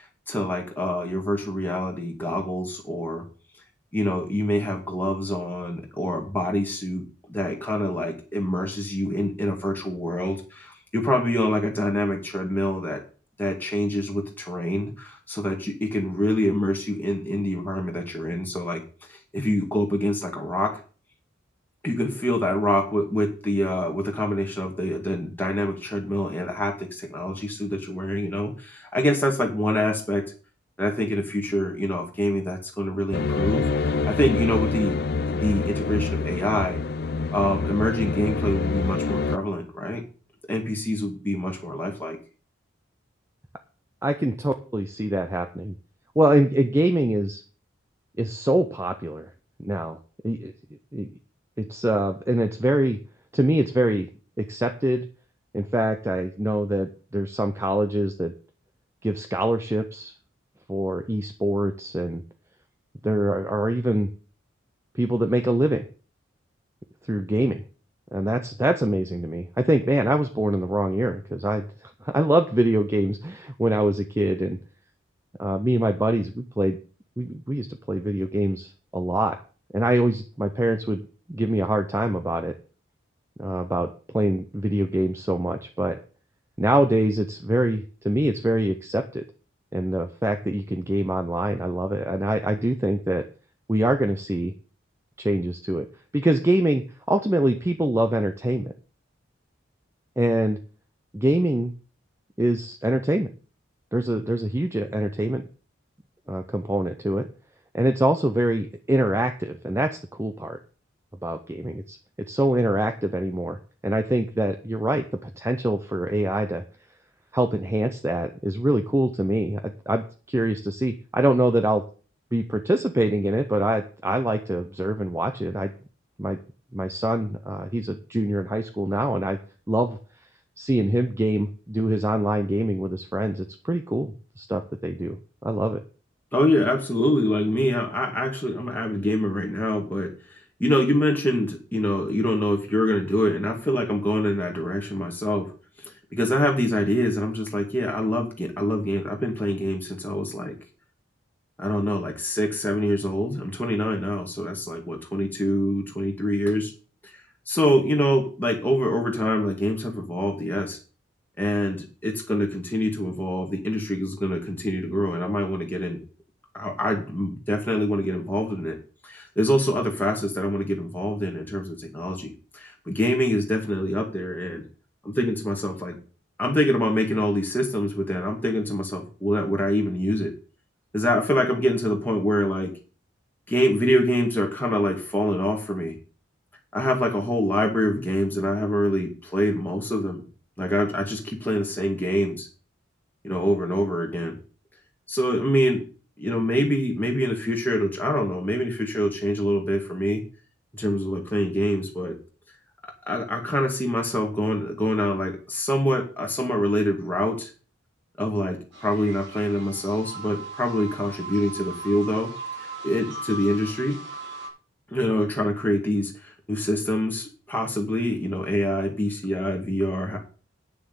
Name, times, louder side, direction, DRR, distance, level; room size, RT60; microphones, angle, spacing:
voice 1, 0.3-3.2 3.9-7.0 7.3-13.0 13.4-18.8 19.1-20.8 21.8-30.2 30.8-35.0 35.3-36.8 37.3-40.0 40.5-42.2 136.3-140.1 140.6-145.5 146.1-150.5 151.6-156.7 157.5-160.8 161.4-166.0 166.5-168.8 169.0-174.6 175.0-176.0 176.4-180.3 180.9-182.7 183.5-186.0 186.7-190.2 190.6-192.5 193.2-194.4 195.1-195.8 196.2-200.2 200.7-202.1 203.1-207.5 208.2-212.3 212.8-214.0 214.9-216.1 216.5-220.2, left 1 dB, 10° left, 1 dB, 2.2 m, -25 dB
sound 1, 33.1-39.4, left 4 dB, 50° left, 0.5 m, -26 dB
voice 2, 44.0-45.7 46.2-47.4 48.2-49.3 49.6-50.0 50.2-50.5 50.9-51.1 51.6-53.0 53.3-54.1 54.4-55.1 55.5-58.3 59.0-60.1 60.7-62.2 63.0-64.1 64.9-65.8 67.1-67.6 68.1-74.6 75.4-76.8 77.2-79.3 79.7-81.0 81.3-82.5 83.4-86.0 86.6-89.2 89.7-93.2 93.7-94.5 95.2-95.9 96.1-98.7 100.2-100.6 101.1-101.7 102.4-103.3 103.9-105.4 106.3-107.3 107.7-110.6 111.2-112.0 112.3-113.6 113.8-116.6 117.3-121.8 122.3-125.7 126.2-126.4 126.7-129.4 129.7-130.0 130.6-135.2 135.4-135.8, right 1 dB, 15° right, 7 dB, 0.6 m, -24 dB
sound 2, 208.7-214.5, right 3 dB, 60° right, 4.2 m, -37 dB
9.5 x 7.0 x 6.9 m, 0.37 s
head